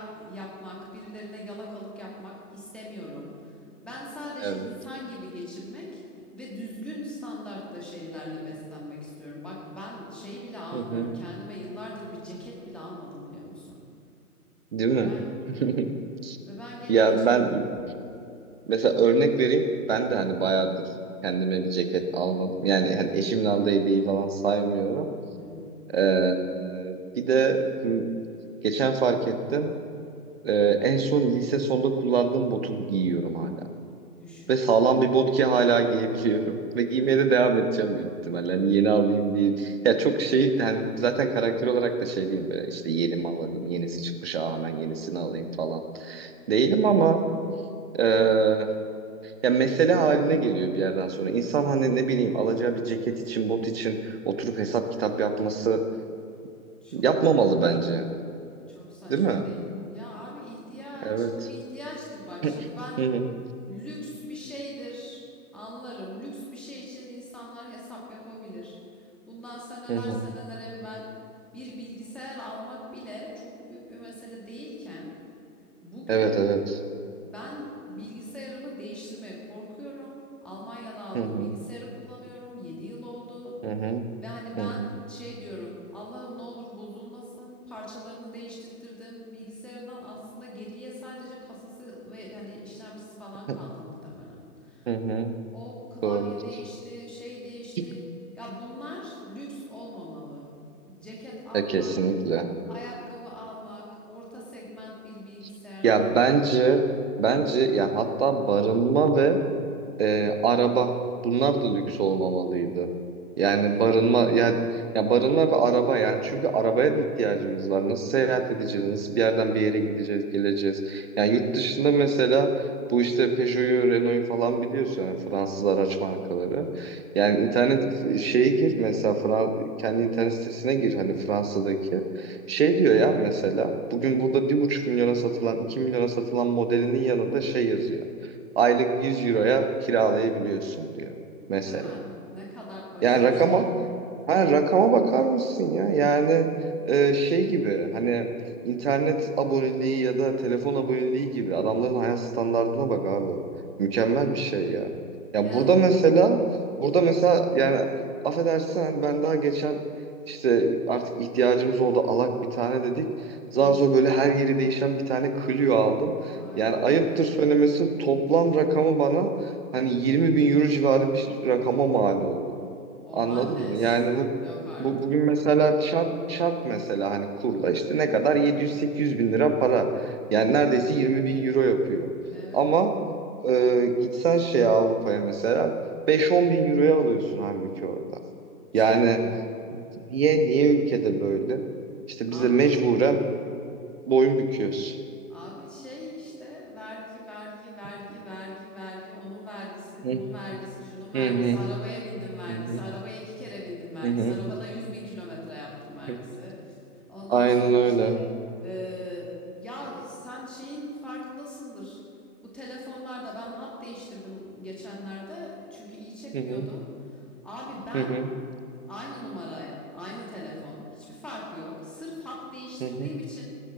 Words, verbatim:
yapmak, birilerine yalakalık yapmak istemiyorum. Ben sadece evet. insan gibi geçirmek ve düzgün standartta şeylerle beslenmek istiyorum. Bak ben şey bile almadım, hı hı. kendime yıllardır bir ceket bile almadım biliyor musun? Değil mi? Ve ben ya ben mesela örnek vereyim, ben de hani bayağıdır kendime bir ceket almadım. Yani hani eşimin aldığı hediyeyi falan saymıyorum. Ee, bir de geçen fark ettim. Ee, en son lise sonunda kullandığım botu giyiyorum hala. Ve sağlam bir bot ki hala giyebiliyorum. Ve giymeye de devam edeceğim büyük ihtimalle. Hani yeni alayım diye. Ya çok şey, yani zaten karakter olarak da şey değil böyle işte yeni mi alayım, yenisi çıkmış aa hemen yenisini alayım falan. Değilim ama e, ya mesele haline geliyor bir yerden sonra. İnsan hani ne bileyim alacağı bir ceket için, bot için oturup hesap kitap yapması yapmamalı bence. Değil mi? Ya abi ihtiyaç, evet. ihtiyaçtır bak. Şimdi ben lüks bir şeydir anlarım. Lüks bir şey için insanlar hesap yapabilir. Bundan seneler seneler evvel bir bilgisayar almak bile çok büyük bir mesele değilken bugün evet, evet. ben bilgisayarımı değiştirmeye korkuyorum. Almanya'da aldığım bilgisayarı kullanıyorum. yedi yıl oldu. Hı hı. Ve hani ben şey diyorum, Allah'ım ne olur bozulmasın. Parçalarını değiştirdim. Bilgisayardan aslında geriye sadece kasası ve hani işlemcisi falan kaldı muhtemelen. Hı hı. O klavye değişti, şey değişti. Ya bunlar lüks olmamalı. Ceket almak, kesinlikle. Ayakkabı almak, orta segment bir bilgisayar. Ya bence bence ya hatta barınma ve e, araba, bunlar da lüks olmamalıydı. Yani barınma yani ya barınma ve araba, yani çünkü arabaya da ihtiyacımız var. Nasıl seyahat edeceğiz? Nasıl bir yerden bir yere gideceğiz, geleceğiz? Yani yurt dışında mesela bu işte Peugeot'u, Renault'u falan biliyorsun, yani Fransız araç markaları. Yani internet şeye gir mesela, Fran kendi internet sitesine gir hani Fransa'daki. Şey diyor ya mesela, bugün burada bir buçuk milyona satılan, iki milyona satılan modelinin yanında şey yazıyor. Aylık yüz euroya kiralayabiliyorsun diyor mesela. Yani rakama, ha rakama bakar mısın ya? Yani e, şey gibi hani internet aboneliği ya da telefon aboneliği gibi, adamların hayat standartına bak abi. Mükemmel bir şey ya. Ya burada mesela, burada mesela yani affedersin, ben daha geçen işte artık ihtiyacımız oldu, alak bir tane dedik. Zar zor böyle her yeri değişen bir tane Clio aldım. Yani ayıptır söylemesi, toplam rakamı bana hani yirmi bin euro civarı bir rakama mal oldu. Anladın mı? Yani bu, bu bugün mesela çarp, çarp mesela hani kurla işte ne kadar, yedi yüz sekiz yüz bin lira para. Yani neredeyse yirmi bin euro yapıyor. Ama e, gitsen şey Avrupa'ya mesela beş on bin euroya alıyorsun halbuki orada. Yani niye niye ülkede böyle? İşte bize mecburen boyun büküyoruz. Abi şey işte vergi vergi vergi vergi vergi, onun vergisi, bunun vergisi, şunun vergisi, arabaya bindim vergisi, arabaya iki kere bindim vergisi, arabada yüz bin kilometre yaptım vergisi. Ondan aynen öyle. Şey, e, ya sen şeyin farkındasındır. Bu telefonlarda ben hat değiştirdim geçenlerde çünkü iyi çekmiyordu. Abi ben aynı numara, aynı telefon, hiçbir farkı yok. Sırf hat değiştirdiğim için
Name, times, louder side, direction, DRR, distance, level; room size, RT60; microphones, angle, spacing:
voice 1, 0.0-3.6 3.8-6.0 6.3-13.8 15.0-15.2 15.5-15.9 16.4-17.1 25.4-25.9 34.0-34.6 56.8-57.0 58.7-63.0 63.7-68.8 69.3-71.1 71.5-75.1 75.8-76.4 77.2-83.6 84.2-94.4 94.6-94.9 95.5-98.0 98.3-100.5 100.9-101.9 102.7-106.3 113.5-113.9 141.6-142.0 142.3-143.7 153.9-154.2 155.3-155.9 156.7-157.0 163.5-163.9 166.4-167.0 173.1-173.9 174.4-174.9 180.3-180.7 182.3-182.7 188.7-189.4 192.3-192.8 195.3-206.7 207.1-208.2 208.6-212.0 212.4-218.2 218.9-223.4, left 1 dB, ahead, -5 dB, 2.1 m, -40 dB
voice 2, 10.7-11.1 14.7-15.1 15.5-15.9 16.2-16.4 16.9-17.6 18.7-20.9 21.2-25.1 25.9-28.1 28.6-29.8 30.4-33.7 34.5-47.2 47.9-48.7 49.4-55.8 56.9-58.1 59.1-59.4 61.0-61.3 62.4-62.5 63.0-63.3 69.9-70.2 76.1-76.8 81.1-81.5 83.6-84.1 84.6-84.9 94.9-95.4 96.0-96.3 101.5-102.5 105.8-106.9 107.2-109.4 110.0-110.9 111.2-112.9 113.4-138.0 138.6-141.1 141.5-141.9 143.0-143.7 144.3-146.6 146.8-148.3 148.6-153.4 153.8-154.9 155.3-156.4 156.8-157.9 158.2-159.8 160.3-172.6 173.1-174.3 174.8-182.1 182.5-182.9 183.4-185.8 186.1-188.0 188.7-189.2 190.0-191.6 192.1-193.2 194.1-195.0 200.0-200.2 201.1-201.6 202.5-202.8 204.0-204.4 206.1-206.2 207.3-208.2 216.3-216.7 217.9-218.3 222.8-223.1, right 5 dB, 40° right, 8 dB, 1.2 m, -23 dB
19.5 x 14.5 x 4.0 m, 2.6 s
figure-of-eight pair, 130°, 46 cm